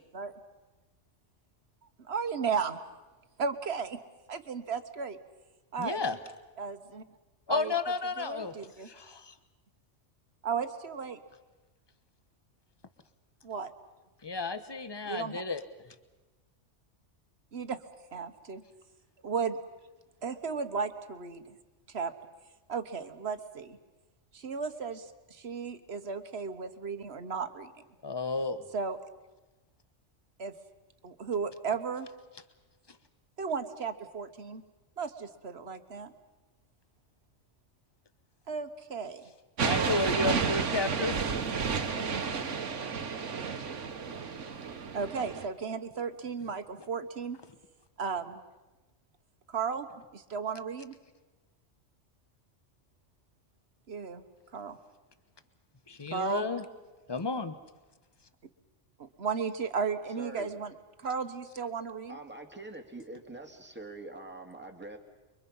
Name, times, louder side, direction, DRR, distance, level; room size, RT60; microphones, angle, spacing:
voice 1, 2.1-2.8 3.4-4.0 4.3-5.2 5.7-6.0 6.6-7.0 7.5-7.7 8.2-8.9 10.4-11.2 13.4-13.7 15.1-15.4 17.5-17.8 18.1-18.6 19.2-19.6 20.2-21.5 21.9-22.1 22.7-23.8 24.3-27.7 28.7-29.0 30.4-30.5 31.0-32.1 33.4-34.6 35.0-36.1 38.5-39.2 39.6-40.5 44.9-47.4 48.0-48.4 49.5-49.9 50.1-51.0 53.9-54.2 54.5-54.8 56.1-56.5 59.0-60.7 61.0-62.2, right 5 dB, 60° right, 9 dB, 1.5 m, -34 dB
voice 2, 5.8-6.2 7.5-8.5 8.8-9.3 14.2-15.6 28.0-28.6 39.6-41.2 55.9-56.6 57.1-57.5, left 3 dB, 20° left, 11 dB, 1.1 m, -32 dB
sound 1, 39.6-45.5, right 5 dB, 75° right, 1.5 m, -31 dB
voice 3, 60.2-60.5 62.1-65.0, right 2 dB, 10° right, 3 dB, 2.2 m, -44 dB
29.5 x 23.5 x 5.6 m, 1.2 s
omnidirectional pair, 1.3 m